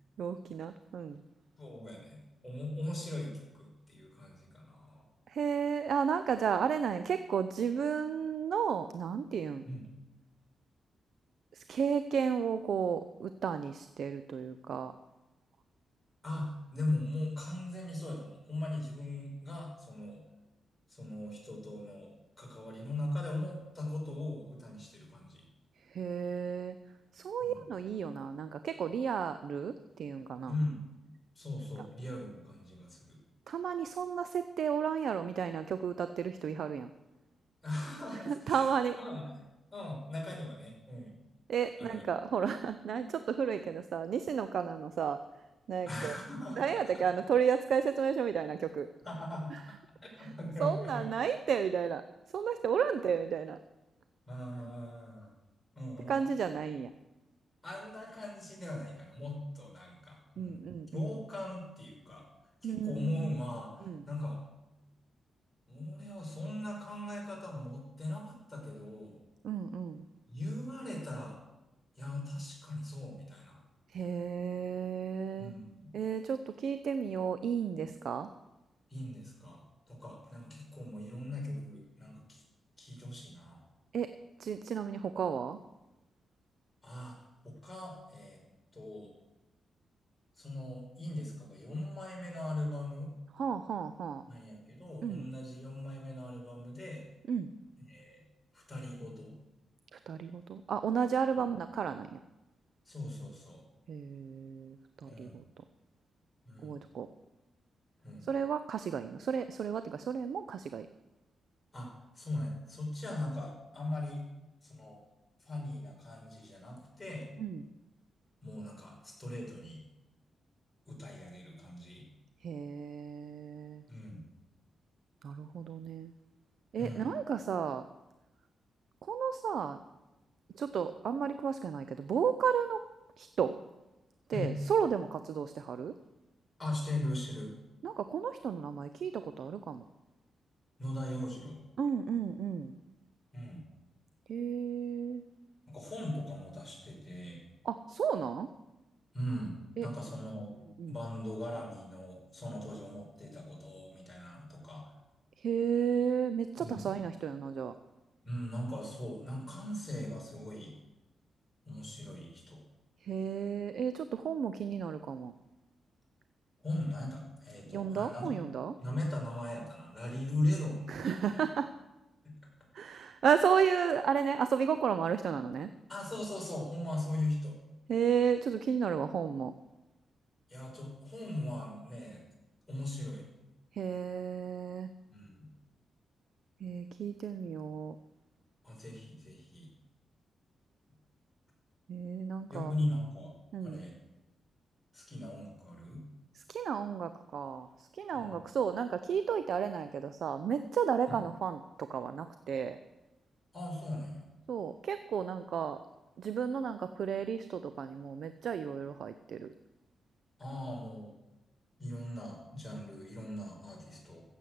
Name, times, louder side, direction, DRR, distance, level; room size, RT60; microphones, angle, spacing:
voice 1, 0.2-1.2 5.3-9.6 11.5-14.9 25.9-26.8 27.1-30.5 33.5-36.9 38.2-39.0 41.5-45.2 45.7-46.2 46.6-48.9 49.5-49.6 50.2-50.3 50.6-52.0 52.3-53.6 56.1-56.9 60.4-61.1 62.6-63.4 63.8-64.0 69.4-70.0 73.9-75.5 75.9-78.3 83.9-84.1 84.4-85.6 93.4-94.2 95.0-95.2 97.3-97.5 99.9-102.2 103.9-105.4 106.6-107.1 108.3-110.9 117.4-117.7 122.4-123.8 125.2-126.1 126.7-127.8 129.1-129.8 130.5-132.8 133.2-133.6 134.3-135.9 137.8-139.8 141.8-142.7 144.3-145.2 147.6-148.5 149.8-149.9 150.8-150.9 155.4-157.7 163.0-165.3 167.7-168.7 170.9-171.7 172.7-175.7 177.9-179.5 183.7-184.9 186.6-188.0 191.9-192.7 193.5-193.8 196.3-202.8 204.5-205.8 206.2-209.5, right 7 dB, 70° right, 11 dB, 0.6 m, -33 dB
voice 2, 1.6-5.0 9.6-9.8 16.2-20.2 20.9-25.4 27.4-27.6 30.5-30.8 31.4-33.2 37.6-39.2 39.7-41.2 41.8-42.0 45.9-46.6 46.9-47.0 49.0-49.8 50.0-51.1 54.3-55.3 55.8-56.2 57.6-60.6 60.9-62.3 62.6-64.4 65.7-69.2 70.3-71.4 72.0-73.6 75.4-75.9 78.9-79.6 79.9-82.4 82.8-83.6 86.8-88.4 88.7-89.1 90.4-93.1 94.3-97.1 97.8-98.2 98.5-99.3 102.9-103.6 105.0-105.4 106.4-106.8 108.0-108.3 111.7-114.2 114.6-115.0 115.4-117.3 118.4-119.8 120.9-122.1 123.9-124.2 126.8-127.1 134.3-134.5 136.6-137.5 140.8-141.6 143.3-143.6 145.7-147.4 149.1-150.5 150.9-154.9 156.6-156.9 158.2-160.7 161.7-162.6 166.6-168.3 168.8-171.4 172.2-172.3 175.9-177.6 180.5-182.2 182.7-183.2 185.1-185.5 188.6-189.7 192.5-193.3 193.6-193.9 194.9-196.0 198.1-198.4 201.1-201.2 203.5-204.3 210.4-211.1 211.8-214.2, left 1 dB, 15° left, -1 dB, 5.7 m, -39 dB
15.0 x 8.2 x 7.8 m, 1.0 s
cardioid pair, 100°, 0 cm